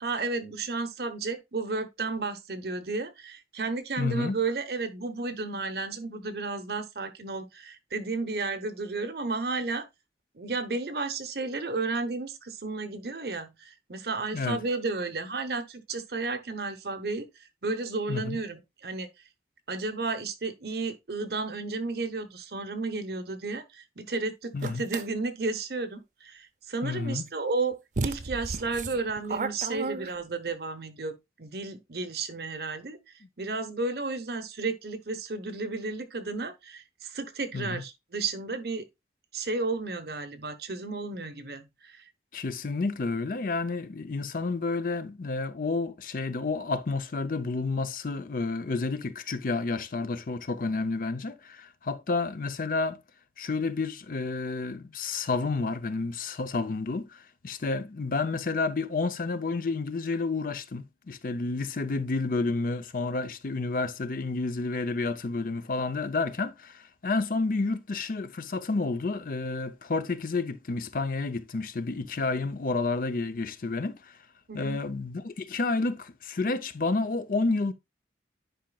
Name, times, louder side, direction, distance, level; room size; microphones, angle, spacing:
voice 1, 0.0-9.8 10.3-17.3 17.6-19.1 19.7-27.8 28.0-31.1 31.4-33.0 33.4-38.8 39.3-42.0 74.5-74.8, right 3 dB, 60° right, 0.9 m, -33 dB
voice 2, 4.0-4.4 14.3-14.6 18.1-18.4 24.5-24.8 26.8-27.2 37.5-37.8 42.3-53.0 53.4-57.2 57.4-74.1 74.5-77.7, left 3 dB, 50° left, 0.6 m, -30 dB
sound 1, 24.6-25.1 27.3-27.4 27.9-30.5, right 3 dB, 45° right, 0.5 m, -33 dB
10.5 x 4.9 x 2.3 m
head